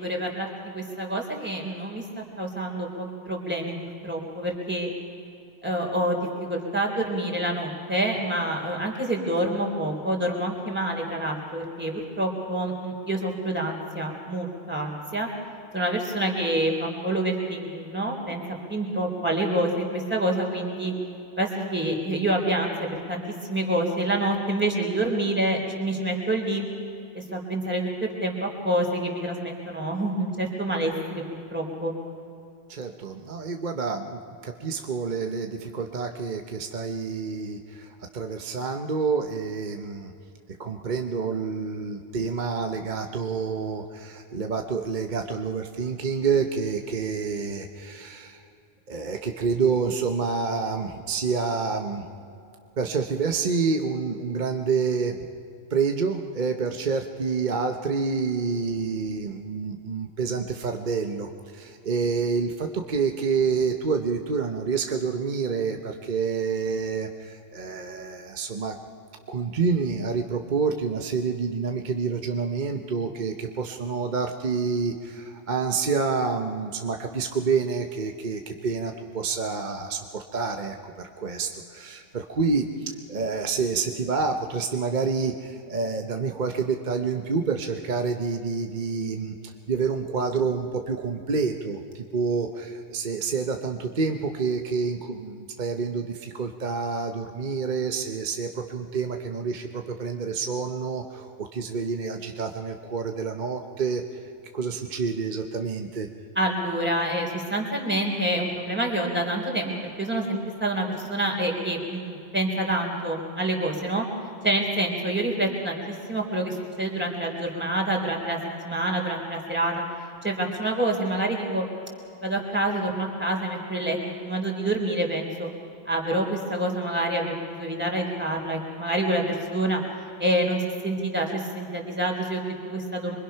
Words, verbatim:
Vorrei parlarti di questa cosa che non mi sta causando pochi problemi purtroppo, perché, uhm, ho difficoltà a dormire la notte, ma, uhm, anche se dormo poco, dormo anche male tra l'altro, perché purtroppo, mhmm, io soffro d'ansia, molta ansia. Sono una persona che fa un po' l'overthinking, no, pensa fin troppo alle cose e questa cosa quindi fa sì che io abbia ansia per tantissime cose e la notte invece di dormire ci mi ci metto lì e sto a pensare tutto il tempo a cose che mi trasmettono un certo malessere purtroppo. Certo, no, io guarda, mhmm, capisco le le difficoltà che che stai attraversando, ehm, e comprendo il tema legato levato legato all'overthinking che che ehm, che credo insomma sia, mhmm, per certi versi un un grande pregio e per certi altri un un pesante fardello. E il fatto che che tu addirittura non riesca a dormire perché, ehm, insomma continui a riproporti una serie di dinamiche di ragionamento che che possono darti ansia, mhmm, insomma capisco bene che che che pena tu possa sopportare, ecco, per questo. Per cui, ehm, se se ti va potresti magari, ehm, darmi qualche dettaglio in più per cercare di di di mhmm, di avere un quadro un po' più completo, tipo se se è da tanto tempo che che inco stai avendo difficoltà a dormire, se se è proprio un tema che non riesci proprio a prendere sonno o ti svegli ne agitata nel cuore della notte, che cosa succede esattamente? Allora, ehm, sostanzialmente è un problema che ho da tanto tempo, perché io sono sempre stata una persona, ehm, che, mhmm, pensa tanto alle cose, no, cioè nel senso io rifletto tantissimo a quello che succede durante la giornata, durante la settimana, durante la serata, cioè faccio una cosa e magari dico vado a casa, torno a casa, mi metto nel letto e prima do di dormire penso: "Ah, però questa cosa magari avrei potuto evitare di farla e magari quella persona, ehm, non si è sentita cioè si è sentita a disagio se io ho detto questa do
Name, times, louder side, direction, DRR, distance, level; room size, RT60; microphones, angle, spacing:
voice 1, 0.0-4.9 5.6-15.3 15.7-18.4 18.7-20.9 21.4-23.2 23.5-26.7 27.1-31.2 31.5-31.9 106.4-114.1 114.4-118.4 118.6-119.8 120.2-121.6 122.2-124.0 124.2-125.5 125.9-129.8 130.2-133.2, right 1 dB, 10° right, 0 dB, 3.5 m, -27 dB
voice 2, 32.7-40.1 40.6-48.4 48.9-52.0 52.8-55.2 55.7-68.8 69.3-89.3 89.7-104.0 104.5-106.1, right 5 dB, 40° right, 5 dB, 1.0 m, -28 dB
26.5 x 23.5 x 5.8 m, 2.7 s
omnidirectional pair, 1.3 m